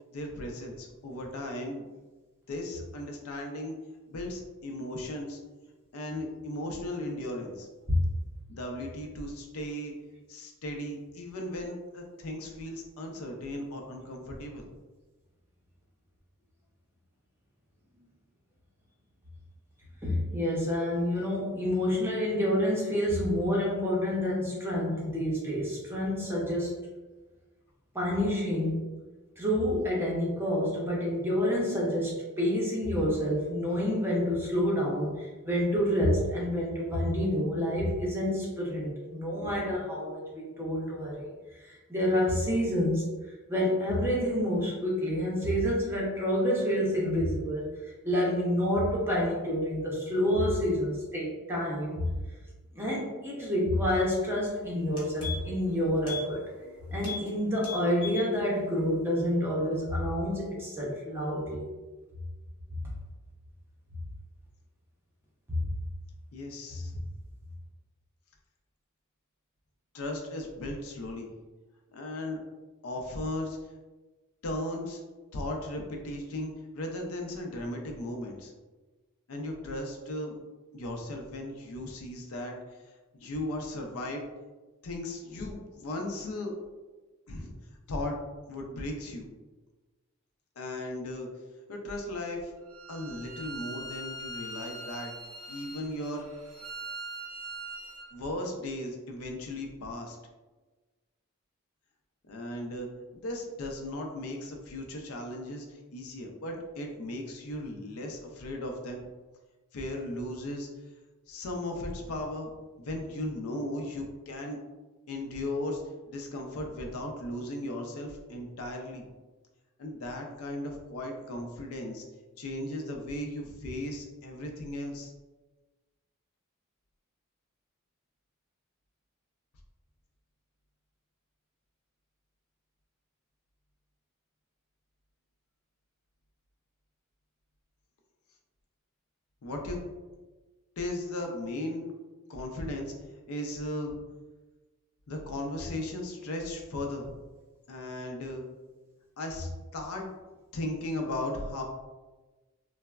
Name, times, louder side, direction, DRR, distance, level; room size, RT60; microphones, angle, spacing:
voice 1, 0.1-1.9 2.5-3.8 4.1-5.4 5.9-7.7 8.5-9.9 10.3-14.7 66.3-66.9 69.9-71.3 71.9-72.4 72.8-73.6 74.4-75.0 75.3-78.5 79.3-80.4 80.7-82.6 83.1-84.2 84.8-86.5 87.3-87.5 87.9-89.3 90.6-91.3 91.7-92.5 92.9-95.1 95.5-96.3 98.1-100.2 102.3-109.1 109.7-110.7 111.3-112.5 112.8-114.6 115.1-115.8 116.1-119.0 119.8-122.0 122.4-125.1 139.4-139.8 140.8-141.8 142.3-142.9 143.3-144.0 145.1-147.1 147.7-148.4 149.2-150.0 150.5-151.6, left 1 dB, 80° left, 2 dB, 0.4 m, -36 dB
voice 2, 20.0-26.8 27.9-28.8 29.4-41.3 41.6-43.0 43.5-47.7 48.0-52.1 52.7-56.4 56.9-61.7 65.5-65.6, equal, 10° right, -4 dB, 0.5 m, -28 dB
sound 1, 54.3-54.5 54.8-55.6 56.0-56.3 56.6-56.7 57.0-57.3 57.6-58.3 58.7-58.8, left 4 dB, 20° left, 0.8 m, -38 dB
Bowed string instrument, 92.7-98.1, right 2 dB, 85° right, 0.4 m, -42 dB
3.2 x 2.0 x 2.2 m, 1.2 s
head